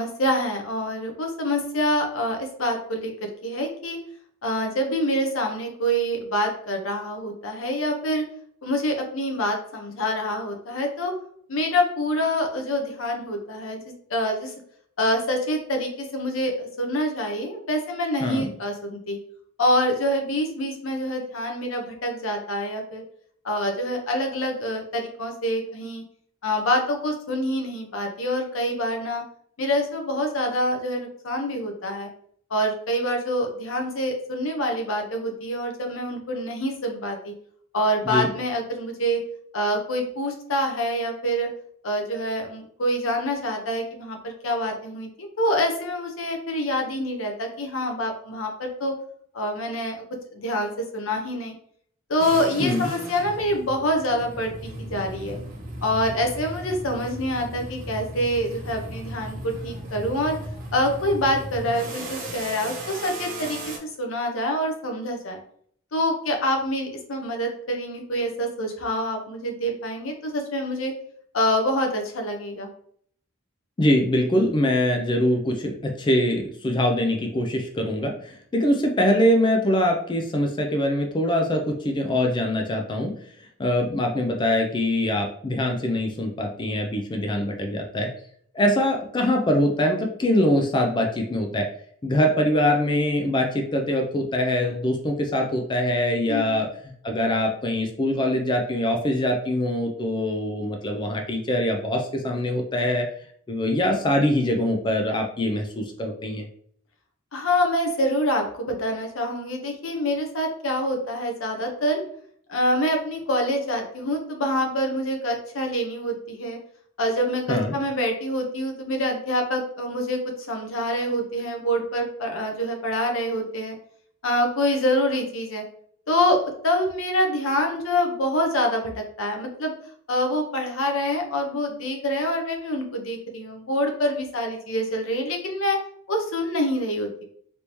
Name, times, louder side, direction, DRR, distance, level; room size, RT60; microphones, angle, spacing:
voice 1, 0.0-4.0 4.4-8.2 8.6-11.1 11.5-13.8 14.1-14.5 15.0-19.2 19.6-23.0 23.4-26.0 26.4-29.2 29.6-32.1 32.5-37.3 37.7-39.2 39.5-41.5 41.8-49.0 49.3-49.9 50.3-51.5 52.1-55.4 55.8-60.4 60.7-65.4 65.9-70.9 71.3-72.7 96.3-96.5 107.3-112.0 112.5-116.6 117.0-120.2 120.5-123.7 124.2-125.6 126.1-129.7 130.1-135.8 136.1-137.2, equal, 80° left, 3 dB, 0.8 m, -26 dB
sound 1, 52.2-63.8, right 1 dB, 45° right, 0.9 m, -36 dB
voice 2, 73.8-83.1 83.6-88.1 88.5-91.7 92.0-96.7 97.0-103.1 103.5-106.4 117.5-117.8, left 1 dB, 25° left, 3 dB, 0.4 m, -23 dB
3.4 x 2.7 x 3.0 m, 0.62 s
head